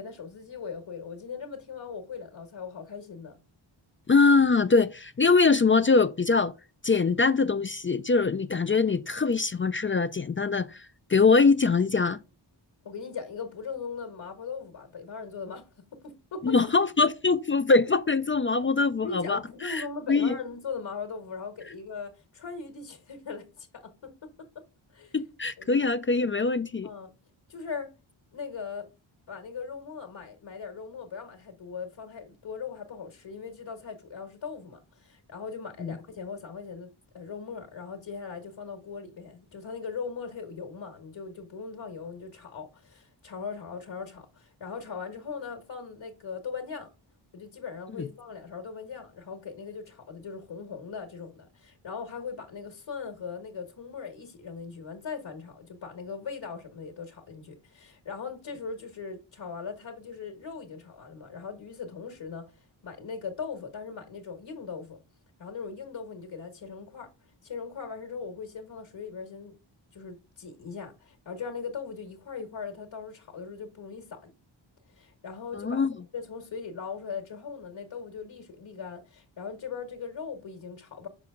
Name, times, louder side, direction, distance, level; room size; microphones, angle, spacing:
voice 1, 0.0-3.4 12.8-16.5 19.0-24.3 24.9-25.2 25.6-25.7 26.8-27.1 27.5-27.9 28.3-28.9 29.3-36.9 37.1-46.9 47.3-62.5 62.8-65.0 65.4-67.1 67.4-69.6 69.9-74.3 74.9-75.8 76.1-81.1, left 5 dB, 60° left, 1.4 m, -39 dB
voice 2, 4.1-6.5 6.8-12.2 16.4-20.4 25.1-26.9 35.8-35.9 75.6-75.9, left 4 dB, 30° left, 0.3 m, -23 dB
6.0 x 5.0 x 3.6 m
cardioid pair, 60°, 48 cm